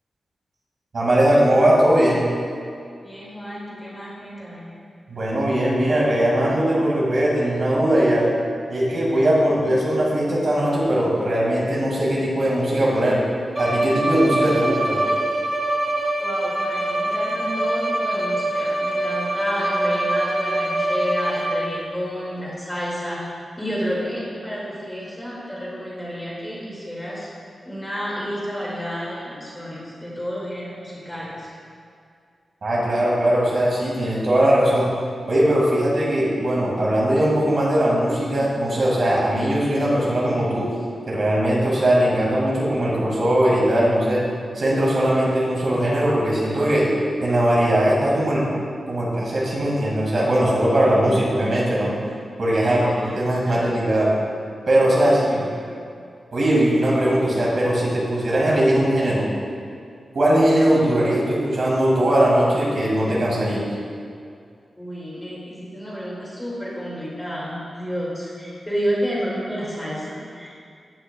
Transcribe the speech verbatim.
Amareja, ¿cómo va? ¿Todo bien? Bien, Juan, ¿tú qué más? Cuéntame. Bueno, bien, bien, acá llamándote porque pues, tenía una duda ya. Y es que voy a, pon- voy a hacer una fiesta esta noche, pero realmente no sé qué tipo de música poner. ¿A ti qué tipo de música te gusta? Wow, pues a mí me encantan todo tipo de música. Me encanta el vallenato, la ranchera, el reggaetón, la salsa. Y yo creo que para tu fiesta te recomendaría que hicieras una lista variada de canciones de todos los géneros musicales. Ah, claro, claro, o sea, sí, tienes toda la razón. Oye, pero fíjate que, bueno, hablando ya un poco más de la música, no sé, o sea, a mí yo soy una persona como tú, que realmente, o sea, le encanta mucho como el crossover y tal, no sé, centro solamente en un solo género, porque siento que en la variedad está como el, como el placer, ¿sí me entiendes? O sea, bueno, solo para la música, obviamente, ¿no? Porque, ajá, Sí, con otros temas es más delicado. Pero, o sea, sí, oye, y una pregunta, o sea, pero si te pusieran a elegir un género, ¿cuál género durarías tú escuchando toda la noche que no te cansarías? uy, me hiciste una pregunta súper complicada. Dios, te digo que de pronto la salsa.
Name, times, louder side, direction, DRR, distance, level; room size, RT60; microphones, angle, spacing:
voice 1, 0.9-2.3 5.1-8.3 8.7-13.2 13.6-15.0 32.6-34.9 35.3-40.7 41.1-44.2 44.5-46.9 47.2-48.4 48.9-51.9 52.4-54.1 54.7-55.4 56.3-59.2 60.1-63.6, right 1 dB, 60° right, -5 dB, 1.9 m, -20 dB
voice 2, 3.0-4.7 16.2-23.2 23.6-27.3 27.6-31.5 52.6-53.1 53.4-53.8 55.0-55.7 64.8-70.6, equal, 15° left, -6 dB, 2.0 m, -30 dB
Bowed string instrument, 13.5-21.8, right 1 dB, 10° right, 1.2 m, -24 dB
15.0 x 5.7 x 2.2 m, 2.3 s
wide cardioid pair, 125°, 0 cm